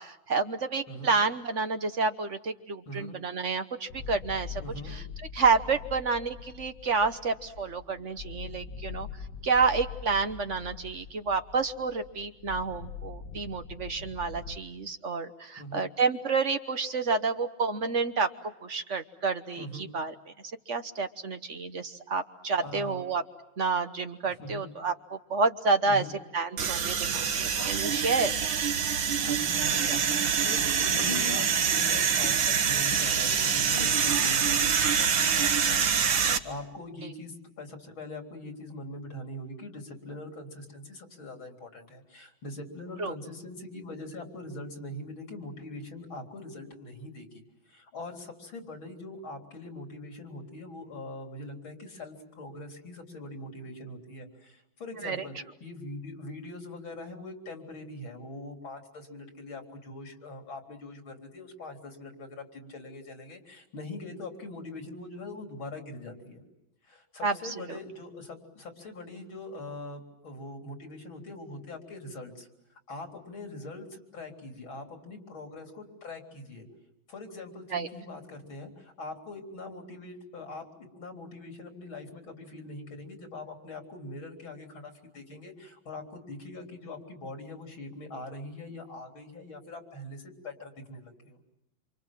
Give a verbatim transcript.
है, मतलब एक हुँ, हुँ। प्लान बनाना, जैसे आप बोल रहे थे एक हुँ, ब्लूप्रिंट हुँ। बनाना है या कुछ भी करना है ऐसा हुँ, कुछ, हुँ। तो एक हैबिट बनाने के लिए क्या स्टेप्स फॉलो करने चाहिए, लाइक यू नो क्या एक प्लान बनाना चाहिए कि वापस वो रिपीट ना हो, वो डीमोटिवेशन वाला चीज, और हुँ, हुँ। टेम्पररी पुश से ज्यादा वो परमानेंट आपको पुश कर कर दे हुँ, एक ही हुँ। बार में, ऐसे क्या स्टेप्स होने चाहिए? जैसे आप अ, चाहते हो, आप इतना जिम हुँ, करते हो, हुँ। तो आपको बहुत ज्यादा हुँ, ऐसे हुँ। प्लान्स होंगे दिमाग में, कैन यू शेयर? हाँ जी, हाँ जी। अ, देखिए कभी-कभी आप अगर अ, सच में ही चाह रहे हो कि मुझे ये चीज़ करनी है, तो आपको ये जी। चीज़ प सबसे पहले आपको ये चीज़ मन में बिठानी होगी कि डिसिप्लिन और कंसिस्टेंसी सबसे ज़्यादा इम्पोर्टेंट है। डिसिप्लिन और ट्रू। कंसिस्टेंसी की वजह से आपको रिज़ल्ट्स नहीं मिलेंगे, मोटिवेशन आपको रिज़ल्ट नहीं देगी। और सबसे बड़ी जो आपके लिए मोटिवेशन होती है वो अ, मुझे लगता है कि सेल्फ प्रोग्रेस ही सबसे बड़ी मोटिवेशन होती है। For very example true. ये वीडियो वीडियोज़ वगैरह है वो एक टेम्परेरी है, वो पाँच दस मिनट के लिए आपको जोश अ, आप में जोश भर देती है। उस पाँच दस मिनट में अगर आप जिम चले गए, चले गए, नहीं गए तो आपकी मोटिवेशन वो जो है वो दोबारा गिर जाती है। सबसे बड़े एब्सोल्युटली। जो सब सबसे बड़ी जो अ, वो मोटिवेशन होती है वो होते हैं आपके रिजल्ट्स। आप अपने रिजल्ट्स ट्रैक कीजिए, आप अपनी प्रोग्रेस को ट्रैक कीजिए। फॉर एग्जांपल जिम की ही राइट। बात करते हैं, आपको इतना मोटिवेट अ, आप इतना मोटिवेशन अपनी लाइफ में कभी फील नहीं करेंगे जब आप अपने आप को मिरर के आगे खड़ा फील देखेंगे और आपको दिखेगा कि जो आपकी बॉडी है वो शेप में आ रही है या आ गई है या फिर आप पहले से बेटर दिखने लग गए हो।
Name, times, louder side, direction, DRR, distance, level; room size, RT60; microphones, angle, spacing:
voice 1, 0.0-4.6 4.9-5.0 5.3-9.1 9.4-18.3 18.6-20.1 20.7-23.2 23.6-26.0 26.3-28.3 37.0-37.1 43.0-43.1 55.0-55.2 67.2-67.8 77.7-77.9, right 4 dB, 45° right, 8 dB, 1.3 m, -29 dB
voice 2, 2.9-3.2 4.6-5.0 15.6-15.8 19.6-19.9 22.6-23.0 24.3-24.7 25.9-26.1 29.2-55.3 55.6-66.4 66.8-72.5 72.9-76.7 77.1-91.4, left 2 dB, 85° left, 3 dB, 4.6 m, -42 dB
sound 1, 3.9-14.6, left 6 dB, 60° left, 1.9 m, -43 dB
sound 2, 26.6-36.4, right 7 dB, 70° right, 2.1 m, -25 dB
28.0 x 27.5 x 7.5 m, 0.88 s
omnidirectional pair, 2.2 m